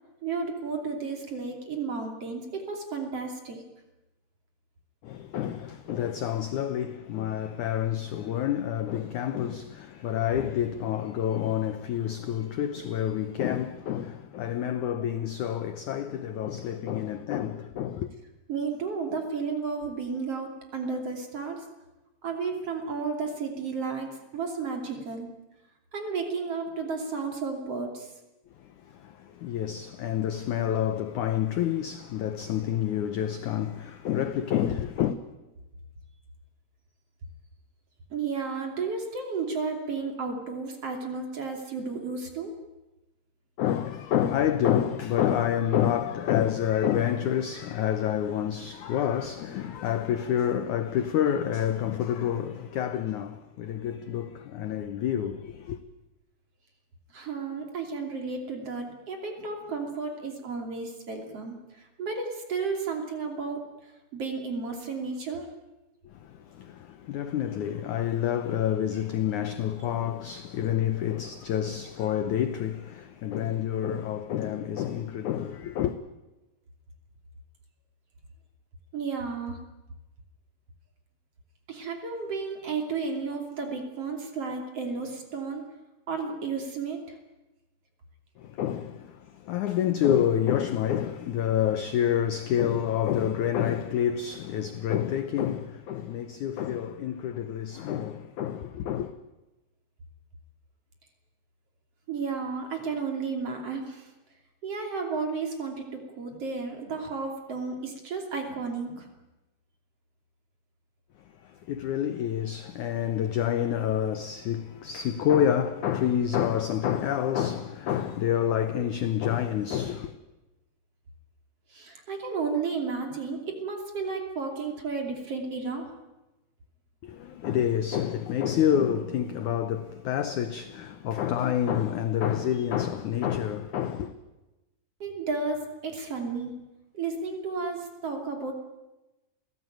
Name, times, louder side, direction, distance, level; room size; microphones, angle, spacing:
voice 1, 0.2-3.6 18.5-21.6 22.2-25.3 25.9-28.1 38.1-42.5 57.1-65.5 78.9-79.6 81.7-85.6 86.1-87.2 102.1-104.1 104.6-109.1 121.7-125.8 135.0-136.6 136.9-138.5, right 4 dB, 40° right, 3.4 m, -33 dB
voice 2, 5.0-18.1 28.9-35.2 43.6-55.8 66.2-76.0 88.4-99.1 111.4-120.2 127.0-134.1, left 10 dB, 80° left, 1.7 m, -28 dB
27.5 x 17.0 x 9.2 m
omnidirectional pair, 4.7 m